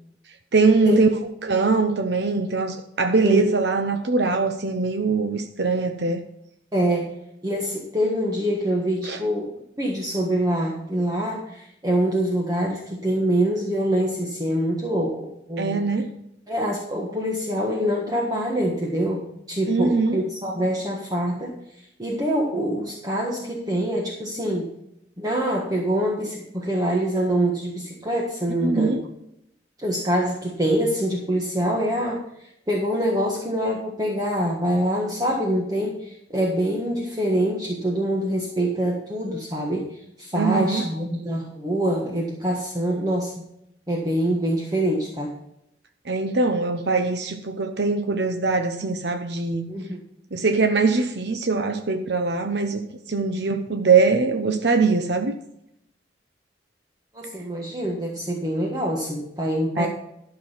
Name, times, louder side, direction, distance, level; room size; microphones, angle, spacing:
voice 1, 0.5-6.2 9.0-9.2 15.6-16.1 19.7-20.2 28.6-29.0 40.3-40.9 46.1-49.7 50.3-55.3 59.8-59.9, right 4 dB, 70° right, 0.8 m, -22 dB
voice 2, 3.1-3.5 6.7-7.1 7.4-9.5 9.8-15.8 16.5-21.5 22.0-24.7 25.2-29.0 29.8-32.2 32.7-39.9 40.2-43.3 43.9-45.3 49.7-50.0 57.1-59.9, equal, 20° right, 1.5 m, -25 dB
12.0 x 6.4 x 5.7 m
head